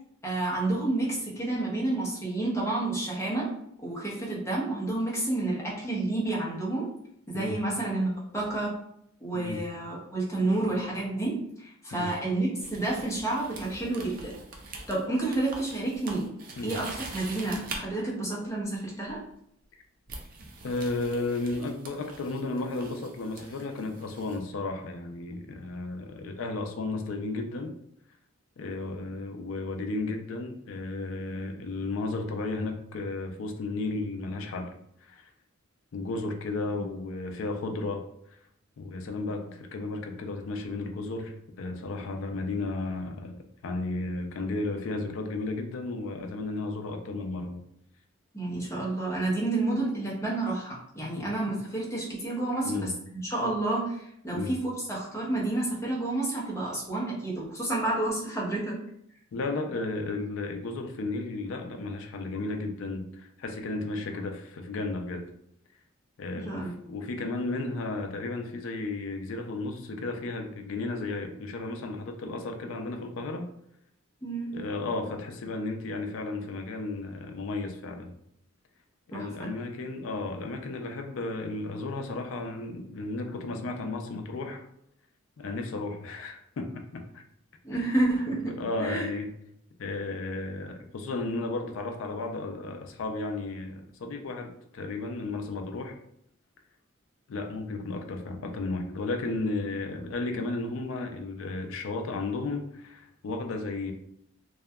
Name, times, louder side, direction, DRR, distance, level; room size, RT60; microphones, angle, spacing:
voice 1, 0.2-3.5 3.8-6.9 7.3-8.8 9.2-14.3 14.9-16.3 16.6-19.2 48.3-58.8 66.3-66.7 74.2-74.5 79.1-79.5 87.6-89.1, right 2 dB, 15° left, -4 dB, 0.6 m, -30 dB
sound 1, 12.6-17.8 19.1-19.3 20.1-24.4, right 3 dB, 40° right, 0.4 m, -44 dB
voice 2, 20.6-27.7 28.6-34.7 35.0-35.3 35.9-38.0 38.8-47.6 51.2-51.3 52.6-52.9 54.3-54.5 59.3-65.2 66.2-73.5 74.5-78.1 79.1-84.6 85.4-87.2 87.7-87.9 88.3-89.3 89.8-96.0 97.3-103.9, left 3 dB, 70° left, 5 dB, 0.4 m, -34 dB
2.6 x 2.2 x 2.2 m, 0.73 s
head